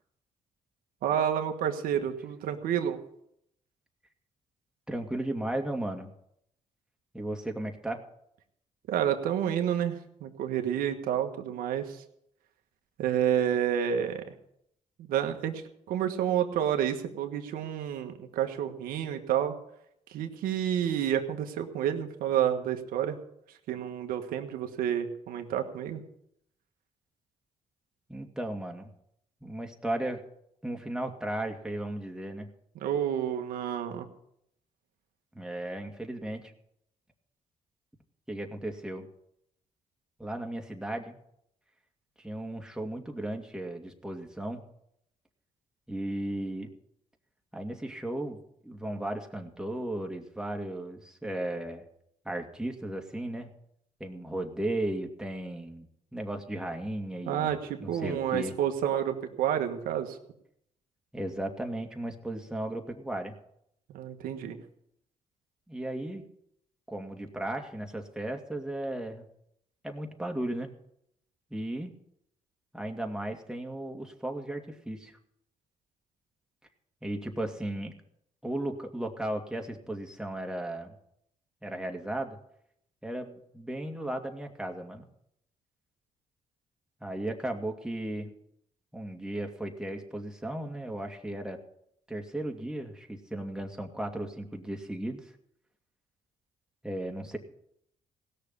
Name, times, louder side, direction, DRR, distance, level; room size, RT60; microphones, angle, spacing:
voice 1, 1.0-3.0 8.9-12.0 13.0-14.2 15.1-15.6 15.9-19.5 20.1-23.1 23.7-26.0 32.8-34.1 57.3-60.2 63.9-64.6, right 9 dB, 85° right, 6 dB, 1.5 m, -29 dB
voice 2, 4.9-6.1 7.1-8.0 28.1-28.9 29.4-30.2 30.6-32.5 35.3-36.5 38.3-39.1 40.2-41.2 42.2-44.6 45.9-46.7 47.5-48.4 48.6-51.8 52.2-53.5 54.0-55.9 56.1-58.6 61.1-63.4 65.7-66.2 66.9-69.3 69.8-70.7 71.5-71.9 72.7-75.2 77.0-77.9 78.4-81.0 81.6-82.4 83.0-85.1 87.0-88.3 88.9-91.6 92.1-95.3 96.8-97.4, right 1 dB, 5° right, 3 dB, 2.5 m, -35 dB
17.0 x 6.8 x 8.4 m, 0.74 s
supercardioid pair, 65°, 14 cm